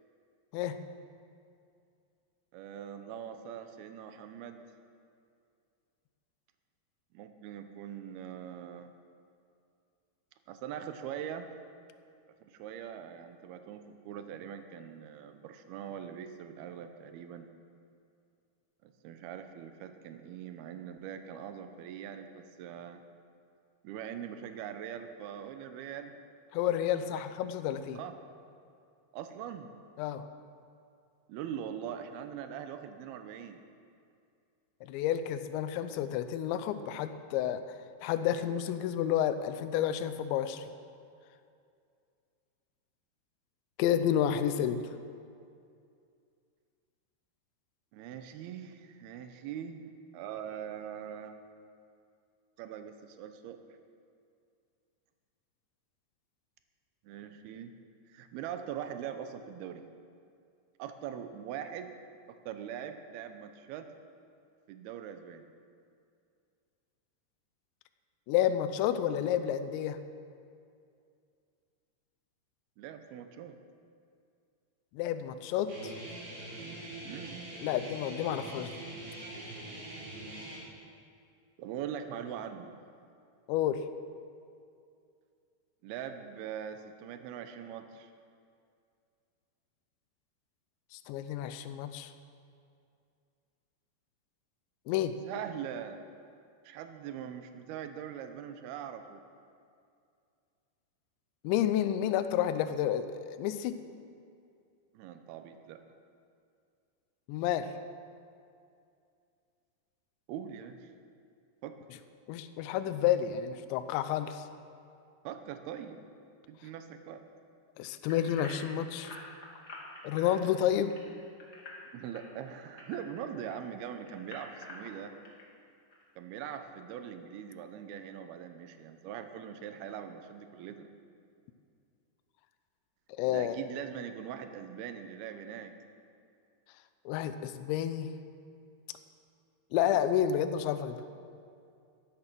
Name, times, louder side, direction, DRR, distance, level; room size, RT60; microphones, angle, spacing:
voice 1, 2.5-4.6 7.1-8.9 10.5-11.5 12.4-17.5 18.8-23.0 23.8-26.1 27.1-27.2 27.9-28.1 29.1-29.7 31.3-33.6 47.9-51.4 52.6-53.6 57.0-57.7 58.1-59.8 60.8-62.0 62.3-63.9 64.7-65.5 72.8-73.6 77.1-77.4 81.6-82.7 85.8-88.1 95.3-96.0 96.6-99.2 104.9-105.8 110.3-110.9 111.6-111.8 115.2-116.1 116.5-117.2 121.9-125.1 126.2-130.9 133.2-135.8, right 9 dB, 80° right, 8 dB, 2.3 m, -42 dB
voice 2, 26.5-28.0 30.0-30.3 34.9-37.6 38.0-40.6 43.8-44.9 68.3-70.0 74.9-75.9 77.6-78.8 83.5-83.8 90.9-92.1 94.9-95.1 101.4-103.8 107.3-107.7 112.3-114.4 117.8-119.1 120.0-121.0 133.1-133.6 137.1-138.1 139.7-141.0, left 10 dB, 80° left, 10 dB, 2.9 m, -30 dB
Guitar, 75.7-80.6, right 2 dB, 50° right, 4.8 m, -43 dB
sound 1, 118.1-123.5 124.0-125.4 125.9-126.0 126.5-126.6, left 2 dB, 45° left, 1.3 m, -47 dB
13.5 x 11.5 x 6.1 m, 2.4 s
omnidirectional pair, 5.2 m